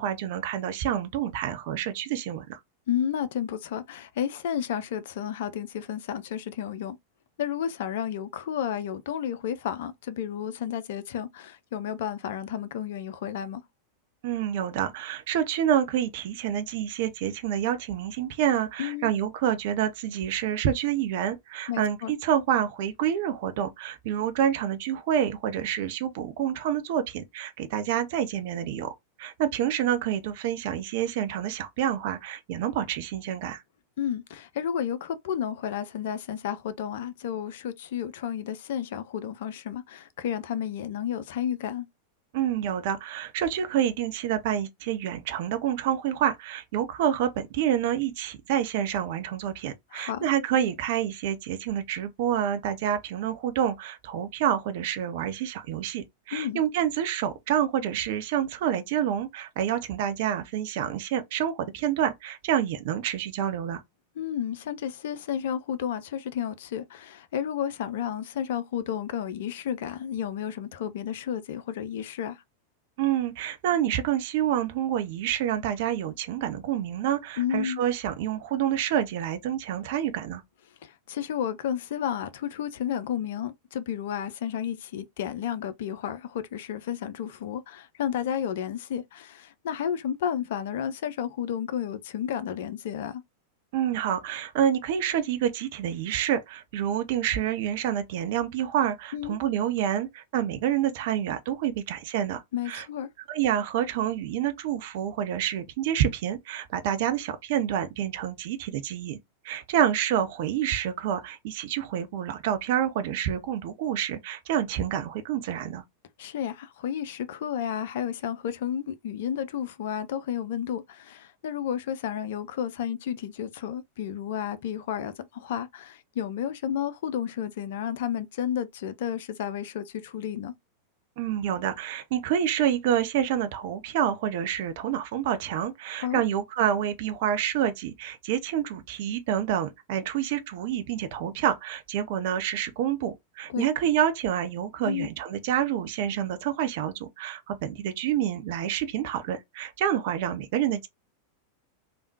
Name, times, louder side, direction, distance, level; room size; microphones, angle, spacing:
voice 1, 0.0-2.6 14.2-28.9 29.2-33.6 42.3-63.8 73.0-80.4 93.7-102.8 103.3-109.2 109.4-115.8 131.2-150.9, right 10 dB, 50° right, 0.5 m, -28 dB
voice 2, 2.9-7.0 7.4-13.6 18.8-19.1 21.7-22.1 34.0-41.9 49.9-50.3 56.3-56.6 64.2-72.4 77.4-77.8 80.8-93.2 99.1-99.4 102.5-103.1 116.2-130.5 136.0-136.3 143.5-143.6 144.9-145.1, left 9 dB, 55° left, 0.4 m, -32 dB
3.4 x 2.2 x 2.7 m
figure-of-eight pair, 90°, 0 cm